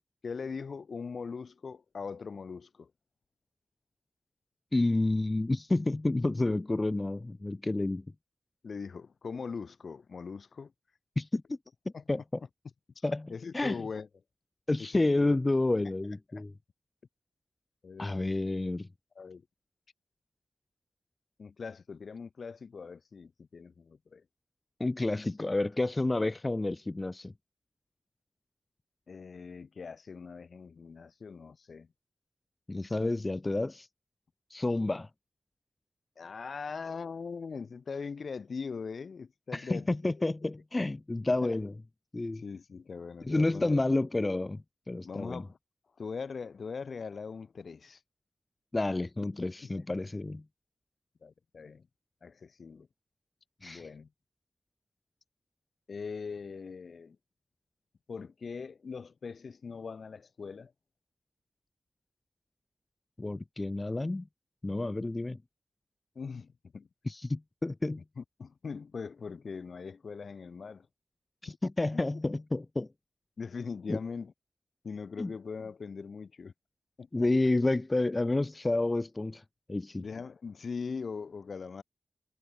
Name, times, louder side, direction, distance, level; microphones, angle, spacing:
voice 1, 0.2-2.9 8.6-10.7 11.9-12.0 13.0-14.1 14.8-15.4 16.3-16.4 17.8-18.3 19.2-19.4 21.4-24.2 29.1-31.9 36.2-40.3 41.2-41.6 42.3-43.8 45.0-45.6 46.0-48.0 49.6-49.8 51.2-51.9 52.2-52.9 53.6-54.1 55.9-57.2 58.1-60.7 66.2-66.9 68.2-70.9 71.9-72.0 73.4-74.3 74.8-76.5 77.0-77.3 80.0-81.8, left 5 dB, 65° left, 5.3 m, -41 dB
voice 2, 4.7-8.0 11.2-11.4 12.1-12.2 13.0-13.8 14.7-16.5 18.0-18.9 24.8-27.3 32.7-33.9 34.5-35.1 39.5-41.7 42.1-42.4 43.2-45.4 48.7-50.4 53.6-53.9 63.2-64.3 64.6-65.4 67.1-68.0 71.6-72.9 73.9-74.0 75.2-75.3 77.1-79.4 79.7-80.0, left 2 dB, 25° left, 2.6 m, -30 dB
wide cardioid pair, 115°, 0 cm